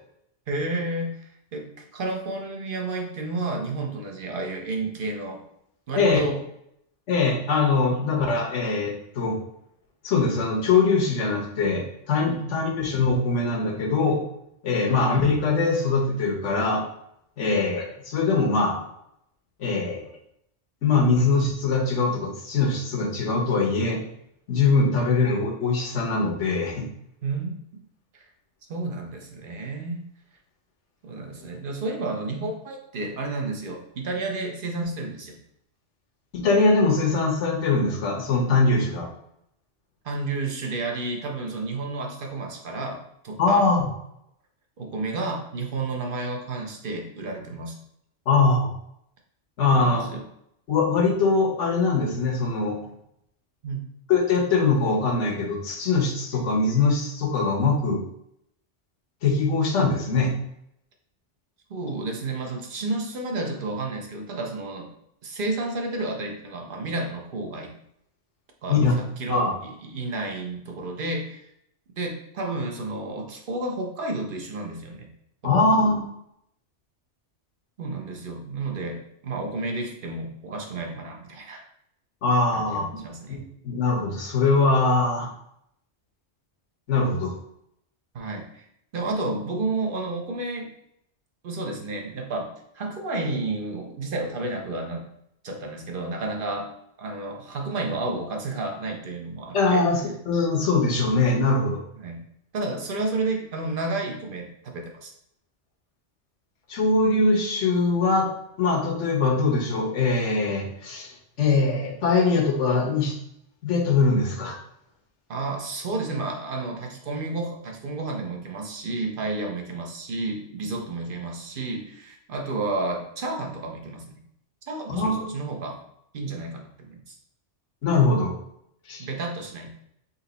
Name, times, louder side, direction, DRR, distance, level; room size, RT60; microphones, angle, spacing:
voice 1, 0.5-1.2 1.5-5.4 5.9-6.4 7.9-8.1 12.4-12.5 14.8-15.0 17.5-17.7 20.9-21.0 27.2-27.6 28.1-28.3 28.7-30.0 31.0-35.4 40.0-43.7 44.8-47.8 49.7-50.2 53.6-53.8 61.7-64.9 65.2-67.7 68.6-71.5 72.0-75.1 75.4-75.6 77.8-81.6 82.5-83.4 88.1-88.6 88.9-90.7 91.4-95.0 95.4-96.7 97.0-99.8 100.8-100.9 102.0-102.2 102.5-105.1 115.3-124.2 124.7-125.8 126.1-127.2 129.0-129.7, right 2 dB, 55° right, 2 dB, 0.8 m, -31 dB
voice 2, 7.1-9.3 10.0-14.2 14.6-16.8 17.4-18.8 19.6-20.1 20.8-24.0 24.5-26.9 36.3-39.1 43.4-43.9 48.3-48.7 49.6-50.1 50.7-52.8 54.1-58.0 59.2-60.4 68.7-68.9 69.3-69.5 75.4-76.0 82.2-82.9 83.3-85.3 86.9-87.3 99.5-101.8 106.7-108.3 108.6-111.1 111.4-113.1 113.6-114.6 124.9-125.3 127.8-128.3 128.9-129.1, left 3 dB, 80° left, 0 dB, 1.3 m, -22 dB
4.1 x 2.8 x 4.0 m, 0.75 s
omnidirectional pair, 1.2 m